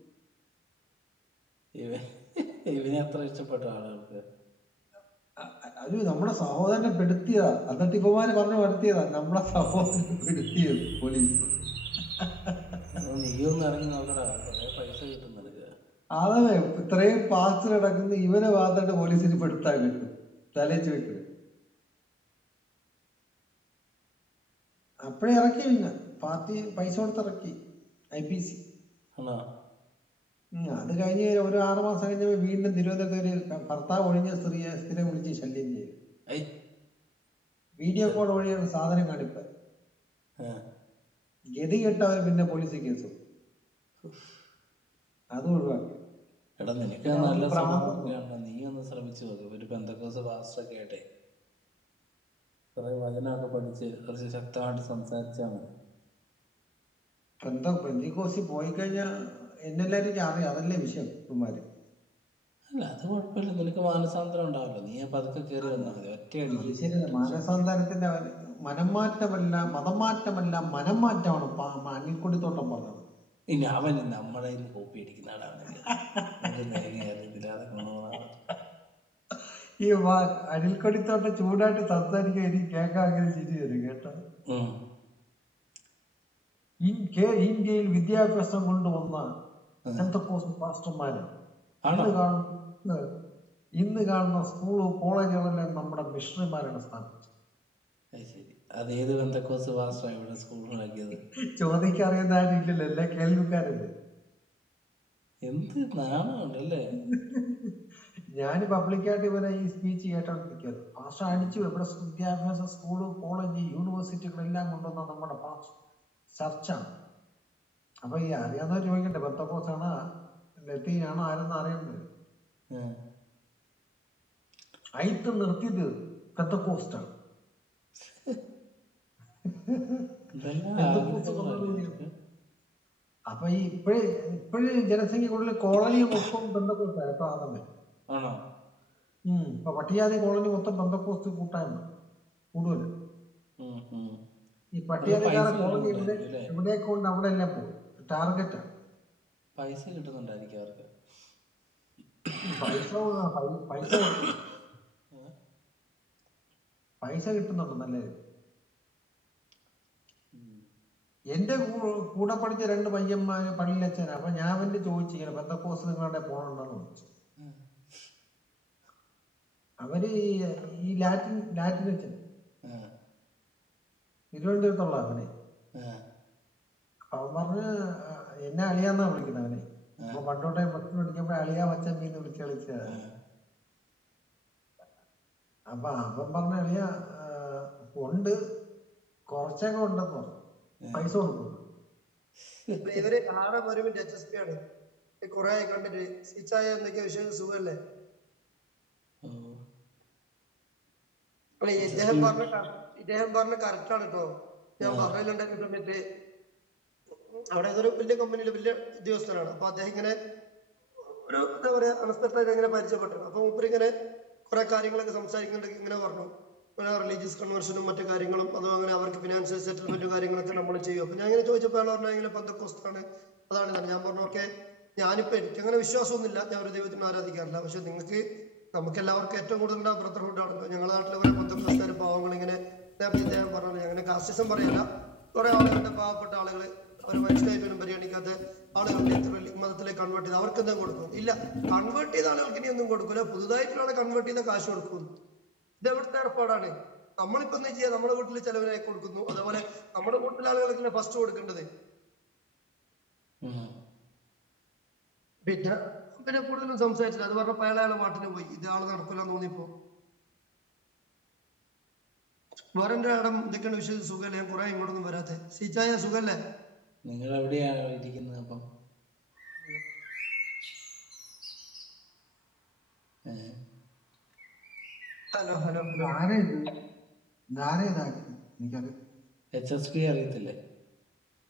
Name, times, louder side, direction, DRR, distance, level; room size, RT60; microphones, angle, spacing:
voice 1, 1.7-4.2 12.9-15.7 29.1-29.4 36.3-36.4 38.0-38.1 40.4-40.6 44.0-44.4 46.6-51.0 52.8-55.7 62.7-67.4 73.5-75.8 76.4-78.3 84.4-84.8 89.8-90.1 91.8-92.1 98.1-101.2 105.4-106.9 111.3-111.6 122.7-123.0 127.9-128.4 130.3-132.1 135.9-136.3 138.1-138.4 143.6-144.2 145.0-146.5 149.6-150.9 151.1-151.3 152.2-152.9 153.8-154.6 155.1-155.3 160.3-160.6 167.4-167.6 167.9-168.1 172.6-172.9 175.7-176.0 180.0-180.2 182.8-183.1 190.8-191.1 192.4-193.0 199.2-199.6 201.9-202.3 204.8-205.1 249.3-249.6 253.4-253.8 267.0-268.6 273.2-273.6 279.5-280.5, equal, 40° right, 4 dB, 1.4 m, -33 dB
voice 2, 5.4-11.3 12.2-13.1 15.4-15.6 16.1-19.9 20.5-21.2 25.0-25.9 26.2-27.6 28.1-28.6 30.5-35.9 37.8-39.4 41.4-43.1 45.3-46.0 47.0-48.1 57.4-61.6 65.6-65.9 66.5-73.0 75.7-77.1 78.5-78.6 79.3-84.2 86.8-89.3 90.0-91.3 91.9-92.5 92.8-93.1 93.7-97.0 101.3-103.9 106.9-115.6 116.3-116.9 118.0-120.1 120.6-122.0 124.9-126.0 126.4-127.1 129.4-130.1 130.8-131.9 133.2-137.6 139.2-141.8 142.5-142.9 144.7-147.7 148.1-148.6 152.4-154.1 157.0-158.1 161.2-166.9 169.8-172.1 174.3-175.3 177.1-179.6 180.1-183.0 185.7-187.7 187.9-188.5 189.3-190.3 190.9-191.6 276.0-276.7 277.5-278.9, equal, 10° left, 3 dB, 1.3 m, -28 dB
sound 1, 9.4-15.2, right 7 dB, 60° right, 0.7 m, -35 dB
voice 3, 192.9-194.6 195.2-197.8 201.6-202.6 203.0-204.3 204.8-206.1 207.3-210.2 210.9-214.0 214.5-216.3 216.8-223.0 223.5-224.5 225.0-228.3 228.7-232.6 233.0-234.9 235.3-236.7 237.0-238.4 238.7-241.4 241.7-245.1 245.8-246.8 247.2-249.6 249.9-251.7 255.4-255.9 256.2-259.7 262.7-266.4 269.7-269.8 275.3-276.1, right 3 dB, 85° right, 6 dB, 1.1 m, -29 dB
sound 2, 231.2-232.1 233.1-233.6 234.2-235.0 235.4-236.1 237.1-237.8 238.4-238.5 238.8-239.5 240.9-242.0, left 3 dB, 30° left, 0.4 m, -28 dB
sound 3, 269.4-272.0 274.4-276.4, left 1 dB, 5° right, 1.4 m, -41 dB
18.0 x 14.5 x 3.4 m, 1.0 s
head